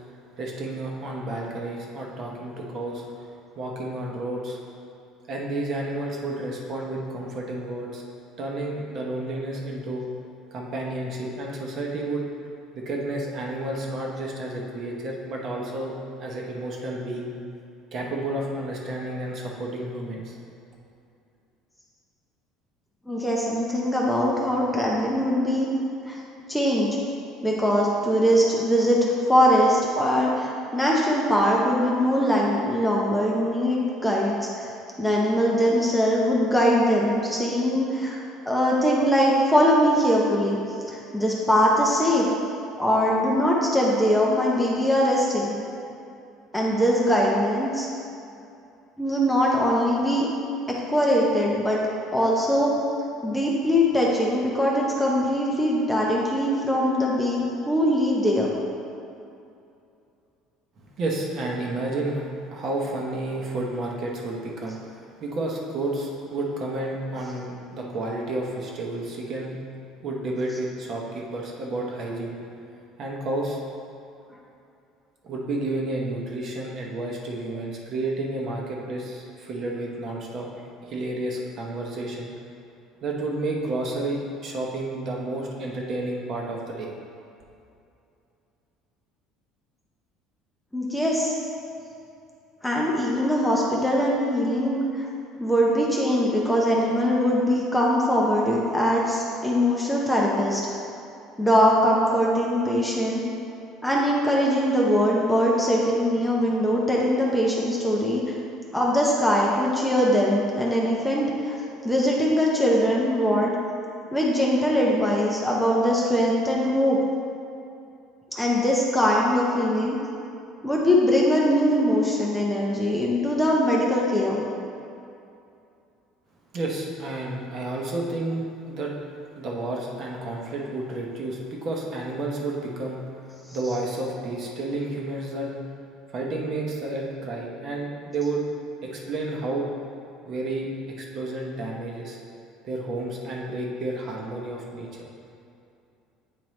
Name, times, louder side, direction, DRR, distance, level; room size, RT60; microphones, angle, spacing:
voice 1, 0.4-3.0 3.5-4.6 5.3-8.0 8.4-10.0 10.5-12.2 12.7-15.9 16.2-17.3 17.9-20.4 60.8-69.5 70.0-72.4 73.0-73.6 75.2-80.5 80.8-82.3 83.0-86.9 126.5-128.9 129.4-133.0 133.5-135.5 136.1-138.4 138.8-139.7 140.3-142.2 142.6-145.0, right 2 dB, 40° right, -1 dB, 0.9 m, -31 dB
voice 2, 23.1-25.7 26.1-26.2 26.5-26.9 27.4-34.7 35.0-38.2 38.5-40.6 40.9-42.3 42.8-45.6 46.5-47.9 49.0-50.3 50.7-51.8 52.1-52.7 53.2-58.5 90.7-91.3 92.6-95.1 95.4-100.6 101.4-103.2 103.8-108.4 108.7-111.6 111.8-113.5 114.1-117.0 118.3-120.0 120.6-124.4, equal, 5° left, -4 dB, 0.6 m, -22 dB
8.8 x 4.4 x 3.1 m, 2.6 s
cardioid pair, 160°, 0 cm